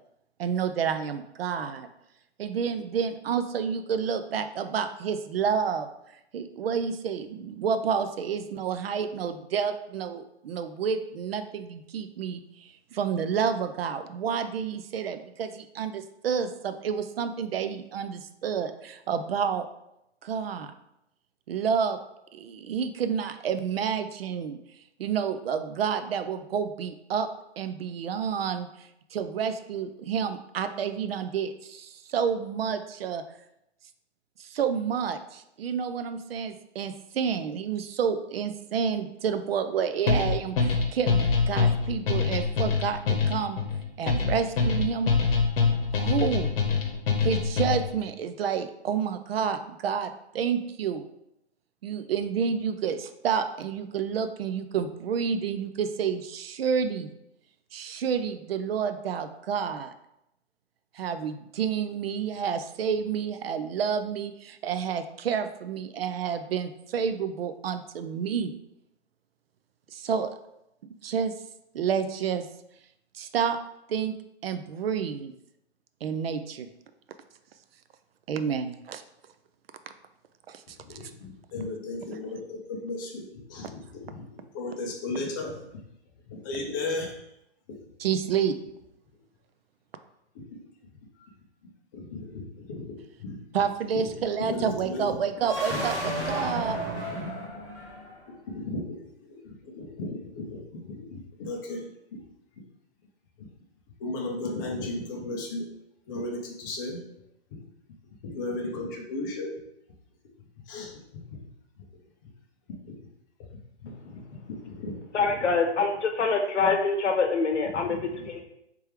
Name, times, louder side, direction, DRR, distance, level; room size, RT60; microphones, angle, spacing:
voice 1, 0.4-1.9 2.4-5.9 6.3-19.7 20.2-20.7 21.5-22.0 22.3-24.6 25.0-27.3 27.6-33.2 34.4-43.6 44.0-45.1 45.9-46.5 47.2-51.0 51.8-57.1 57.7-59.9 60.9-68.5 69.9-70.3 71.0-71.3 71.7-72.5 73.1-73.6 73.9-74.1 74.4-75.3 76.0-76.7 78.3-79.0 80.5-80.6 80.9-81.0 88.0-88.5 93.5-96.8, right 7 dB, 60° right, 10 dB, 0.4 m, -29 dB
sound 1, 40.1-48.0, left 4 dB, 55° left, 0.9 m, -24 dB
voice 2, 80.8-83.2 83.5-84.2 84.5-85.8 86.3-87.1 91.9-92.9 93.2-93.4 94.4-95.2 95.7-95.8 97.1-97.2 98.5-98.8 99.6-100.5 100.8-101.9 103.4-103.5 104.0-105.6 106.1-107.0 108.2-109.5 110.7-111.2 112.8-112.9 113.8-114.2 114.5-114.9 118.2-118.3, left 2 dB, 20° left, 0 dB, 0.5 m, -35 dB
sound 2, 95.3-98.3, right 1 dB, 20° right, 1.3 m, -33 dB
voice 3, 115.1-118.4, left 4 dB, 85° left, 5 dB, 0.8 m, -25 dB
3.4 x 3.2 x 3.2 m, 0.82 s
hypercardioid pair, 140°, 34 cm